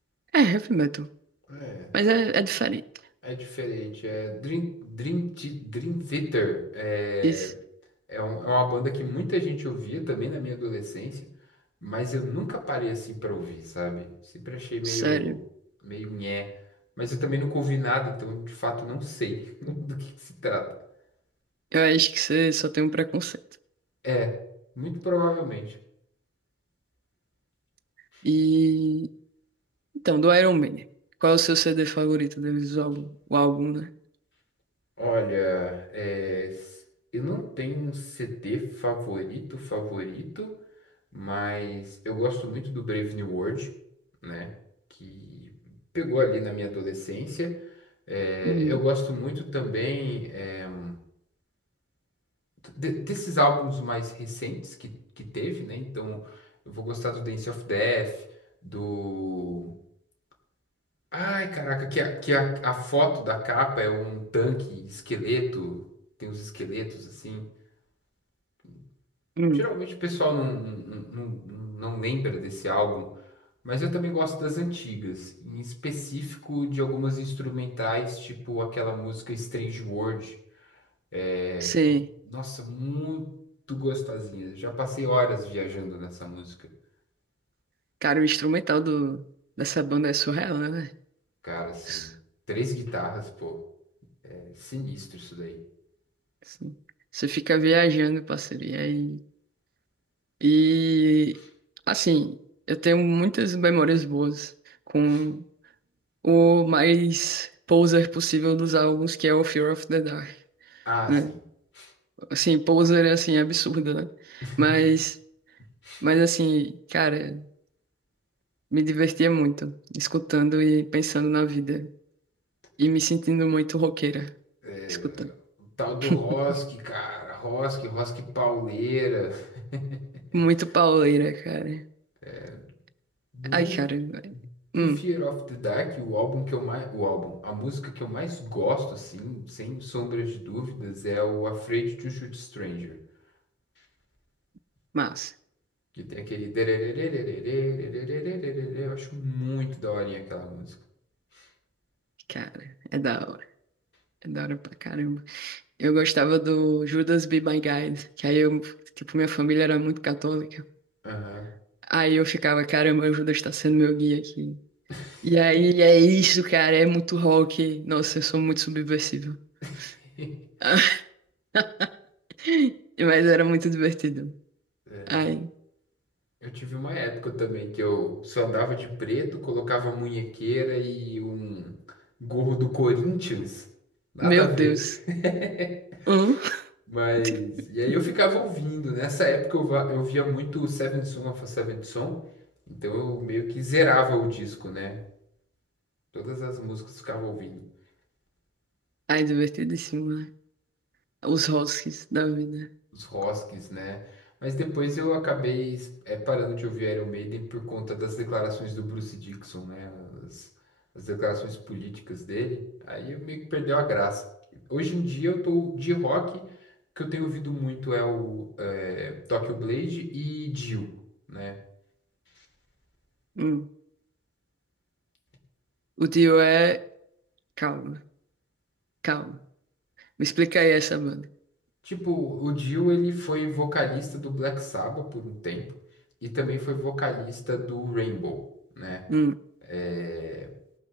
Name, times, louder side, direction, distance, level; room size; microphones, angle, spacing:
voice 1, 0.3-1.1 1.9-2.8 7.2-7.5 14.8-15.4 21.7-23.4 28.2-29.1 30.0-30.8 31.2-33.9 48.4-48.8 69.4-69.6 81.6-82.1 88.0-89.2 89.6-90.9 91.9-92.1 96.6-96.7 97.1-99.2 100.4-101.4 101.9-102.4 102.7-104.5 104.9-105.4 106.2-110.3 111.1-111.3 112.3-115.2 116.0-117.5 118.7-121.9 122.8-124.3 124.9-125.3 126.0-126.2 130.3-131.8 133.5-134.3 134.7-135.0 144.9-145.3 152.3-153.4 154.2-160.6 161.9-164.6 165.2-169.4 169.8-169.9 170.6-171.0 171.5-171.9 172.4-174.3 175.1-175.5 184.2-184.9 186.1-186.6 199.1-200.3 201.2-202.7 223.4-223.7 226.0-226.8 227.6-228.0 229.0-229.4 230.2-231.3 239.1-239.3, right 4 dB, 55° right, 0.5 m, -23 dB
voice 2, 1.5-2.2 3.2-7.5 8.1-11.2 11.8-14.1 14.3-15.4 15.8-16.5 17.0-20.1 20.4-20.7 24.0-24.3 24.8-25.7 35.0-36.7 37.1-40.5 41.1-43.7 44.2-44.5 45.0-45.5 45.9-47.5 48.1-50.9 52.6-54.9 55.2-56.4 56.7-58.2 58.6-59.7 61.1-65.8 66.2-67.4 69.5-73.1 73.6-80.3 81.1-82.0 82.3-83.3 83.7-86.5 91.4-92.1 92.5-93.6 94.2-95.6 110.8-111.4 111.7-111.9 114.4-114.8 115.8-116.0 124.6-125.2 125.6-130.0 130.3-130.4 132.3-132.6 133.3-133.8 134.3-134.4 134.7-142.9 146.0-150.7 161.0-161.5 164.9-165.3 169.6-169.8 170.2-170.3 170.7-170.8 174.9-175.1 176.4-181.7 182.2-183.6 184.1-184.8 185.1-185.7 186.9-192.2 192.8-195.0 196.1-197.6 202.9-204.0 204.4-210.4 210.9-214.2 214.7-216.4 217.0-220.9 221.3-221.6 231.8-235.7 236.2-238.4 238.8-239.0 239.7-240.5, left 1 dB, 75° left, 3.2 m, -29 dB
18.0 x 6.7 x 6.3 m
head